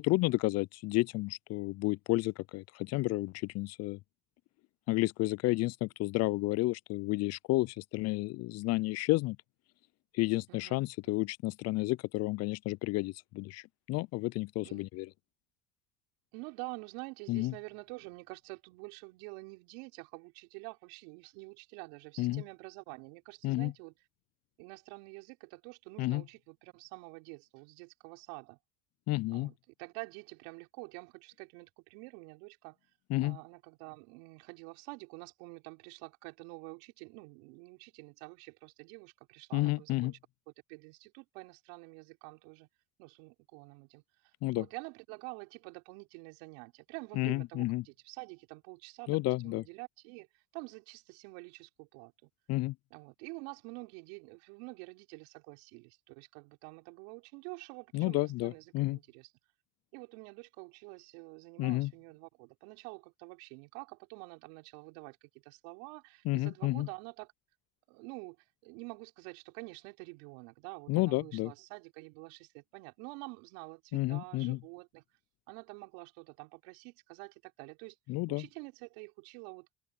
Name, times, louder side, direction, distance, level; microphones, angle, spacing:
voice 1, 0.0-4.0 4.9-9.4 10.1-15.1 17.3-17.5 22.2-22.4 23.4-23.7 26.0-26.2 29.1-29.5 33.1-33.4 39.5-40.1 44.4-44.7 47.2-47.8 49.1-49.6 52.5-52.7 57.9-59.0 61.6-61.9 66.3-66.9 70.9-71.5 73.9-74.6 78.1-78.5, left 20 dB, 60° left, 0.5 m, -31 dB
voice 2, 5.4-5.7 10.5-11.2 14.6-14.8 16.3-23.9 24.6-28.6 29.3-32.8 33.2-40.2 40.7-42.7 43.0-52.3 52.9-59.3 59.9-67.3 67.9-68.4 68.6-75.0 75.5-78.0 78.3-79.7, right 30 dB, 80° right, 5.3 m, -48 dB
hypercardioid pair, 75°, 30 cm